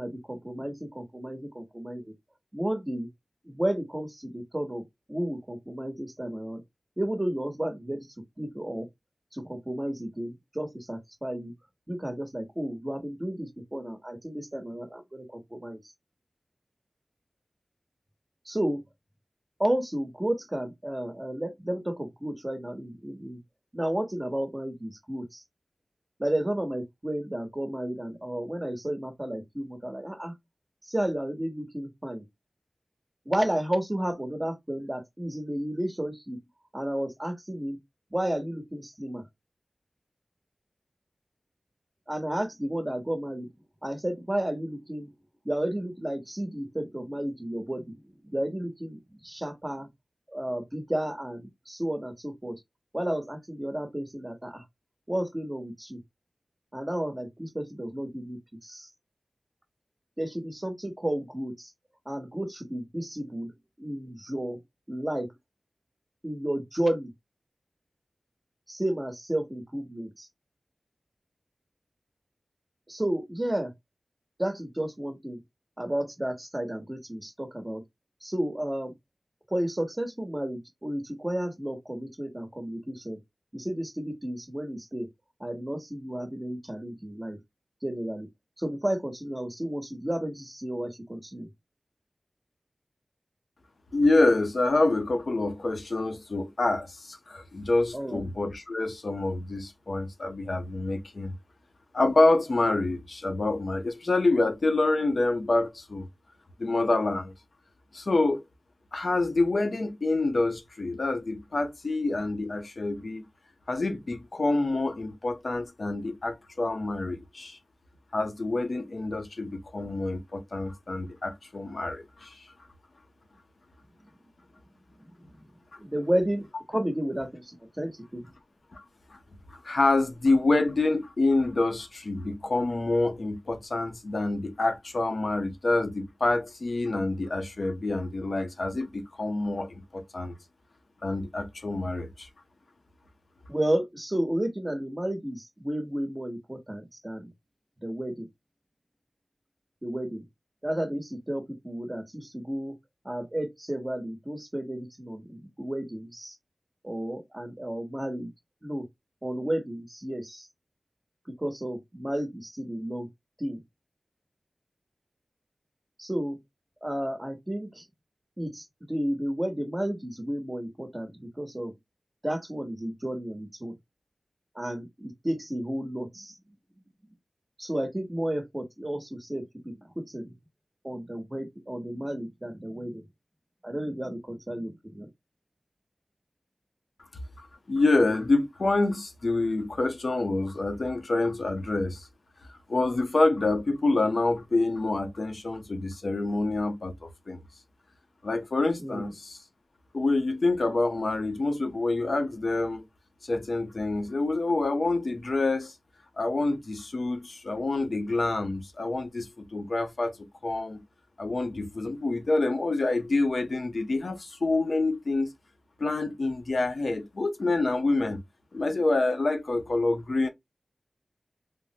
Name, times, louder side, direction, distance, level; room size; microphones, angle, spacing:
voice 1, 0.0-2.1 2.5-3.1 3.4-4.8 5.1-6.6 7.0-8.1 8.4-8.9 9.3-11.5 11.9-15.8 18.4-18.8 19.6-23.4 23.7-25.4 26.2-30.3 30.8-32.3 33.3-36.4 36.7-37.8 38.1-39.3 42.1-43.5 43.8-45.1 45.4-48.0 48.2-49.9 50.3-52.6 52.9-54.6 55.1-56.0 56.7-58.9 60.2-61.7 62.1-63.5 63.8-64.6 64.9-65.3 66.2-67.1 68.7-70.3 72.9-73.7 74.4-75.4 75.8-77.8 78.2-78.9 79.5-83.2 83.5-85.1 85.4-87.4 87.8-88.3 88.6-91.5 97.9-98.3 125.0-125.1 125.8-128.3 143.5-147.3 147.8-148.3 149.8-150.3 150.6-152.8 153.0-156.4 156.8-158.3 158.6-158.9 159.2-160.5 161.3-163.1 163.4-163.6 166.0-166.4 166.8-167.9 168.4-171.7 172.2-173.7 174.5-176.4 177.6-180.3 180.8-183.0 183.6-185.1 198.8-199.1, right 1 dB, 25° right, 0.9 m, -32 dB
voice 2, 93.9-101.3 101.9-106.1 106.6-107.3 107.9-108.4 108.9-113.2 113.7-117.6 118.1-122.5 128.7-128.8 129.1-129.2 129.5-140.4 141.0-142.3 187.4-192.1 192.7-197.4 198.2-199.4 199.9-202.8 203.2-205.7 206.2-210.2 210.4-210.8 211.2-215.3 215.8-218.2 218.5-220.3, left 2 dB, 75° left, 0.7 m, -27 dB
3.5 x 2.0 x 2.7 m
wide cardioid pair, 60°, 0 cm